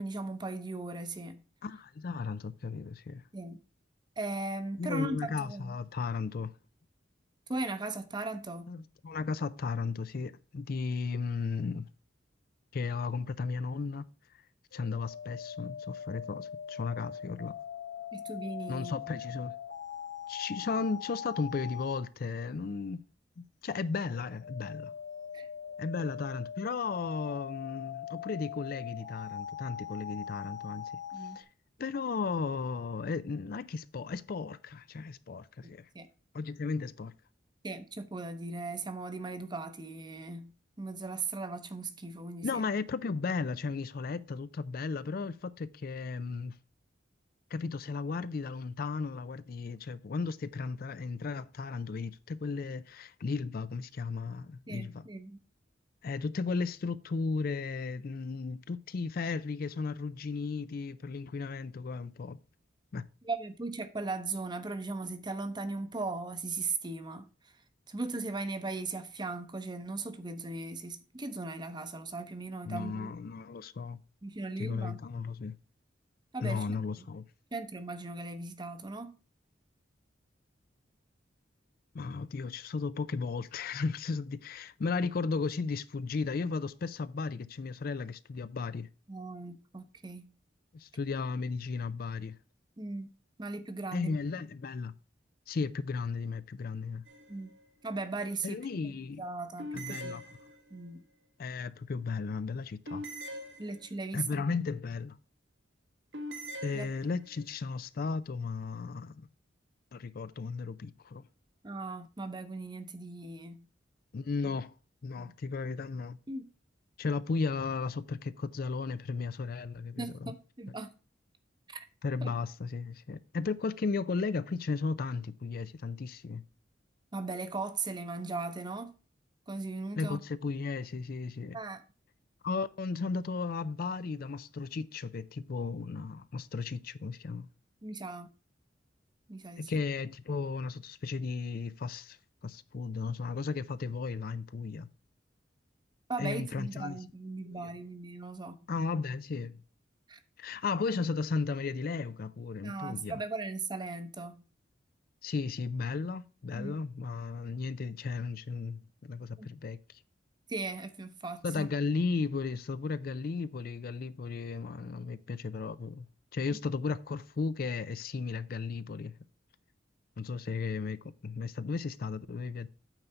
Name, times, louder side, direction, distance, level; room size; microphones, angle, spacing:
voice 1, 0.0-1.4 3.3-3.6 4.2-5.7 7.5-8.8 18.1-18.9 25.3-25.5 31.1-31.4 35.6-36.1 37.6-42.6 54.7-55.4 63.2-67.3 67.9-73.1 74.2-75.0 76.3-77.1 77.5-79.1 89.1-90.3 92.8-93.1 93.4-94.2 97.3-97.5 97.8-98.6 98.8-100.2 100.7-101.0 103.6-104.6 106.7-106.9 111.6-113.7 114.4-114.6 115.2-115.3 116.3-116.5 120.0-120.9 121.7-121.8 122.2-122.3 127.1-128.9 129.5-130.2 131.5-131.8 137.8-138.3 139.3-139.7 146.1-148.6 150.1-150.2 152.6-154.4 156.5-156.7 159.4-159.5 160.5-161.7, right 3 dB, 25° right, 0.8 m, -38 dB
voice 2, 1.6-3.2 4.8-6.5 8.7-11.9 12.7-14.1 14.7-17.6 18.7-19.5 20.3-23.0 23.4-24.9 25.8-30.9 31.4-31.5 31.8-35.9 36.3-37.1 42.4-46.6 47.5-55.0 56.0-62.4 62.9-63.1 72.7-74.0 74.6-75.6 76.4-77.2 81.9-88.9 90.7-92.4 93.9-94.9 95.5-97.0 98.4-99.2 99.7-100.2 101.4-103.0 104.1-105.2 106.6-109.3 109.9-111.3 114.1-114.7 115.0-116.2 117.0-120.3 122.0-126.4 130.0-131.6 132.4-137.5 139.6-142.2 142.4-144.9 146.2-147.0 147.5-147.7 148.7-149.6 150.4-153.2 155.2-159.8 161.4-166.1 166.3-169.1 170.2-172.7, left 4 dB, 50° left, 0.4 m, -35 dB
sound 1, 14.7-22.1 24.1-31.4, left 9 dB, 75° left, 0.8 m, -42 dB
sound 2, 97.1-97.6 99.6-100.9 102.9-104.2 106.1-107.4, equal, 75° right, 1.5 m, -43 dB
9.0 x 4.0 x 5.6 m
head